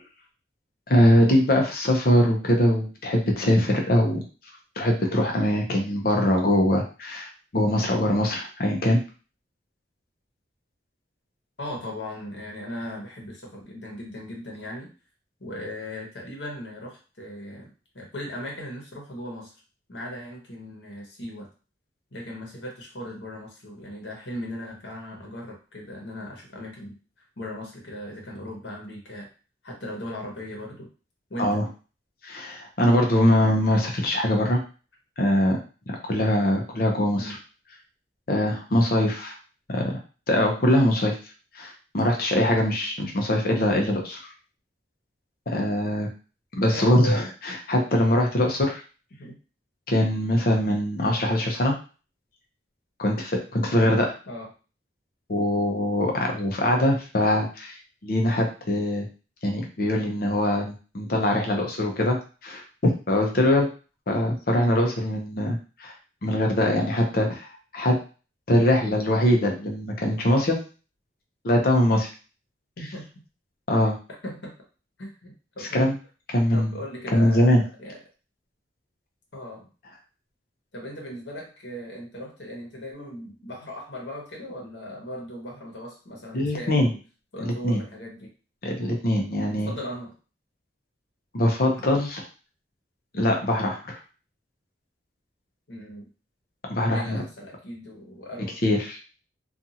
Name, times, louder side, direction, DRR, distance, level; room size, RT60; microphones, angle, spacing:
voice 1, 0.9-4.2 4.8-9.0 31.4-31.6 32.2-34.6 35.2-35.6 35.9-37.4 38.3-39.4 39.7-40.0 40.3-41.1 41.5-44.2 45.5-46.1 46.6-48.8 49.9-51.7 53.0-54.1 55.3-57.8 58.0-59.1 59.4-62.2 62.4-63.7 64.1-65.9 66.2-68.0 68.5-70.6 71.4-72.1 73.7-74.0 75.6-75.9 76.3-76.8 77.1-77.6 86.3-86.9 87.4-87.8 88.6-89.7 91.3-92.2 93.1-94.0 96.7-97.2 98.6-99.0, left 1 dB, 50° left, 2 dB, 0.7 m, -22 dB
voice 2, 11.6-14.9 15.4-17.7 17.9-19.5 19.9-21.5 22.1-26.9 27.4-29.3 29.6-30.9 31.3-31.6 37.2-37.4 46.7-47.2 49.2-49.4 54.3-54.5 72.8-73.1 74.2-74.5 75.0-75.9 76.5-78.0 79.3-79.7 80.7-87.0 87.3-88.3 89.1-89.3 89.7-90.1 95.7-96.1 96.8-98.6, equal, 75° left, -1 dB, 1.0 m, -37 dB
2.6 x 2.4 x 2.7 m, 0.35 s
head